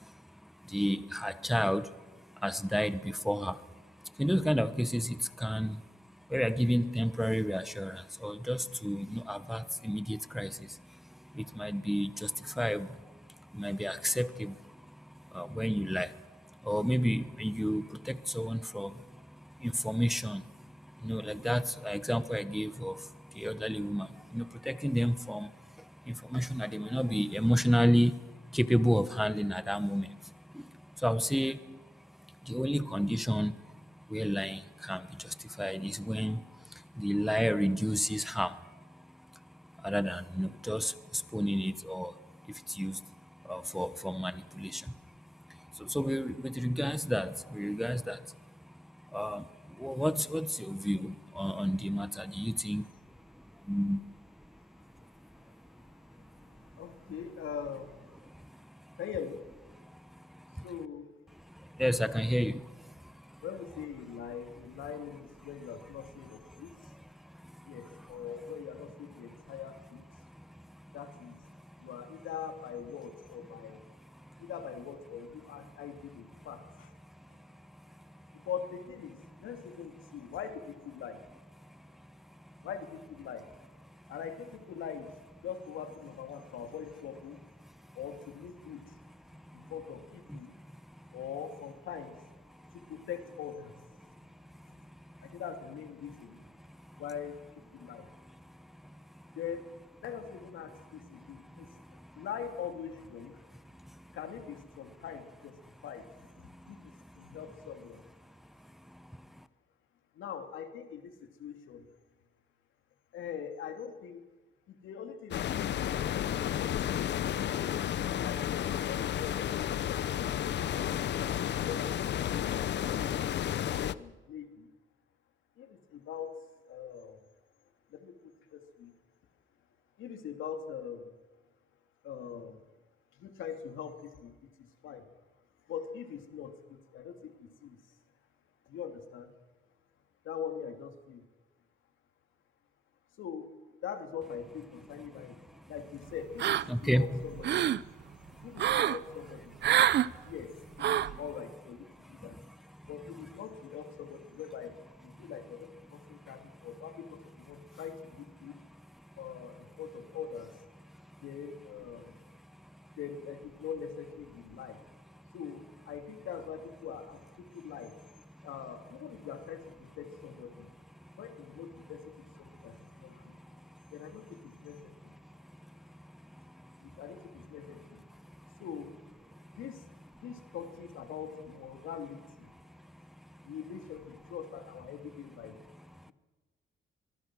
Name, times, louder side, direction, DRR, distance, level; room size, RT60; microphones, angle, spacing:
voice 1, 0.7-1.9 2.4-3.6 4.2-5.8 6.3-10.5 11.4-12.3 12.6-12.9 13.5-14.5 15.3-16.1 16.7-18.9 19.6-20.4 21.0-23.0 23.4-24.1 24.3-25.5 26.1-28.1 28.5-30.1 31.0-31.6 32.5-33.5 34.1-35.1 35.6-36.4 37.0-38.5 39.8-40.9 41.3-42.1 42.8-43.0 43.5-44.8 45.8-48.2 49.1-49.4 49.8-52.8 53.7-54.0 61.8-62.6 146.7-147.2, equal, ahead, 13 dB, 1.0 m, -30 dB
voice 2, 56.4-58.0 59.0-59.4 60.6-61.1 63.4-66.7 67.6-70.0 70.9-71.4 71.8-73.8 74.4-76.9 78.3-81.2 82.6-83.4 84.1-85.1 85.4-87.4 87.9-88.9 89.5-90.6 91.1-92.1 92.7-93.7 95.2-96.4 97.0-98.1 99.3-99.7 100.0-101.7 102.1-103.3 104.1-105.6 105.8-106.1 106.7-108.0 110.1-111.9 113.1-114.3 114.7-117.8 118.2-121.0 121.6-123.0 123.5-124.7 125.6-126.4 126.6-127.2 127.9-128.9 130.0-131.1 132.0-132.6 133.1-134.3 134.8-135.1 135.7-137.8 138.7-139.3 140.2-141.2 143.2-143.5 143.8-145.4 145.7-147.6 148.4-149.6 150.2-150.5 150.9-152.4 152.9-154.7 155.0-158.6 159.2-160.5 161.2-162.1 163.0-164.8 165.3-167.2 167.5-167.9 168.4-170.7 171.2-173.3 173.9-175.1 176.8-178.0 178.6-178.9 179.6-179.8 180.2-182.5 183.4-185.6, left 8 dB, 80° left, 6 dB, 2.9 m, -43 dB
sound 1, 115.3-123.9, left 10 dB, 60° left, 0.9 m, -32 dB
sound 2, 146.4-146.9 147.3-147.8 148.6-149.0 149.6-150.1 150.8-151.2, right 11 dB, 60° right, 0.7 m, -26 dB
24.0 x 22.5 x 6.2 m, 1.2 s
cardioid pair, 90°, 20 cm